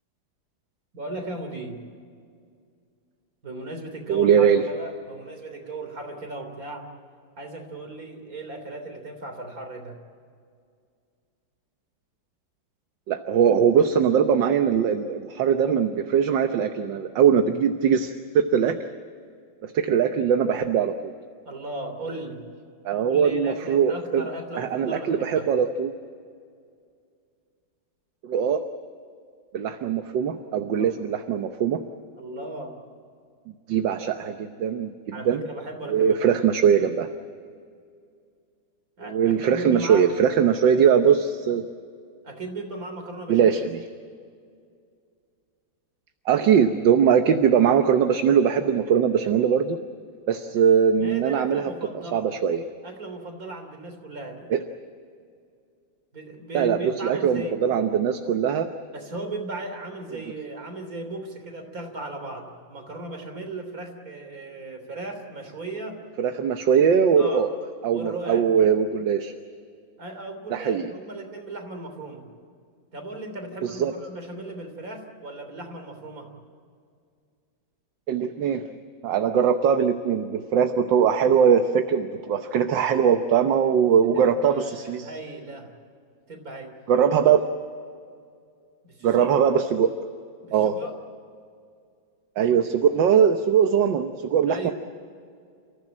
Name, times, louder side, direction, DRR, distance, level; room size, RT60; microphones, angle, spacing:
voice 1, 0.9-1.8 3.4-6.9 7.4-10.0 21.4-22.4 23.1-25.5 30.8-30.9 32.2-32.8 35.1-36.4 39.0-40.1 42.2-43.5 50.5-50.6 51.0-52.3 52.8-54.5 56.1-57.6 58.9-66.0 67.2-67.5 67.9-68.5 70.0-72.2 72.9-76.3 83.4-83.5 84.1-85.7 86.3-86.8 88.8-89.3 90.4-91.0 94.5-94.7, right 2 dB, 45° right, 4 dB, 3.8 m, -37 dB
voice 2, 4.1-4.6 13.1-18.8 19.6-21.1 22.8-24.2 24.5-25.9 28.2-28.6 29.5-31.8 33.7-35.4 35.9-37.1 39.1-41.6 43.3-43.8 46.3-49.8 50.3-51.6 52.1-52.6 54.5-54.6 56.5-56.8 57.0-58.7 66.2-67.5 67.8-69.3 70.5-70.9 73.8-73.9 78.1-78.6 79.0-85.1 86.9-87.4 89.0-89.9 90.5-90.7 92.4-94.7, right 7 dB, 75° right, 7 dB, 1.6 m, -21 dB
29.5 x 15.5 x 8.9 m, 2.2 s
omnidirectional pair, 2.1 m